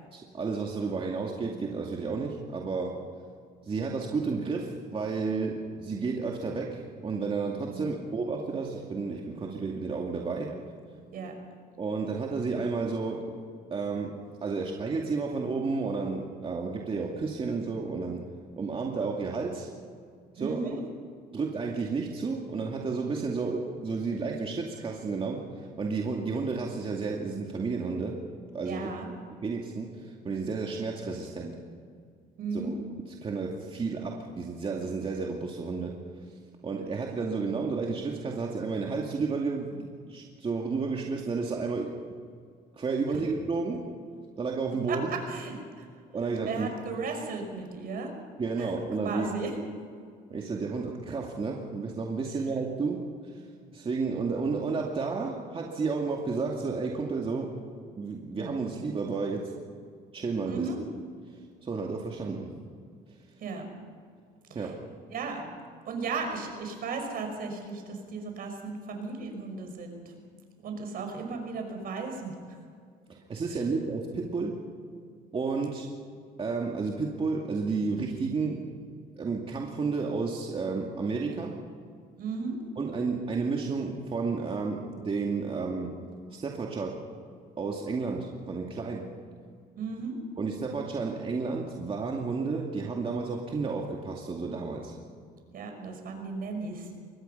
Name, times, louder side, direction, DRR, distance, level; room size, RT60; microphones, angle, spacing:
voice 1, 0.1-3.0 3.6-10.5 11.8-13.4 13.7-18.2 18.6-19.7 20.3-20.7 21.3-28.2 28.5-28.9 29.4-31.6 32.5-32.6 33.2-36.0 36.6-41.9 42.7-44.0 44.4-45.1 46.1-46.7 48.4-49.3 50.3-53.5 53.7-57.6 58.0-59.5 60.1-60.7 61.6-62.5 64.5-64.9 73.3-74.7 75.3-75.9 76.4-78.7 79.2-81.6 82.8-86.0 86.3-87.1 87.6-89.2 90.4-94.9, right 4 dB, 30° right, -1 dB, 2.4 m, -31 dB
voice 2, 20.4-20.8 28.7-29.1 32.4-32.7 44.9-45.0 45.3-45.9 46.5-48.1 48.6-48.7 49.0-49.5 60.5-60.8 63.4-63.7 64.5-64.7 65.1-65.5 65.8-70.1 70.6-72.3 82.2-82.5 89.8-90.1 95.5-97.0, right 4 dB, 60° right, 4 dB, 5.8 m, -35 dB
24.0 x 20.0 x 5.7 m, 2.1 s
cardioid pair, 110°, 17 cm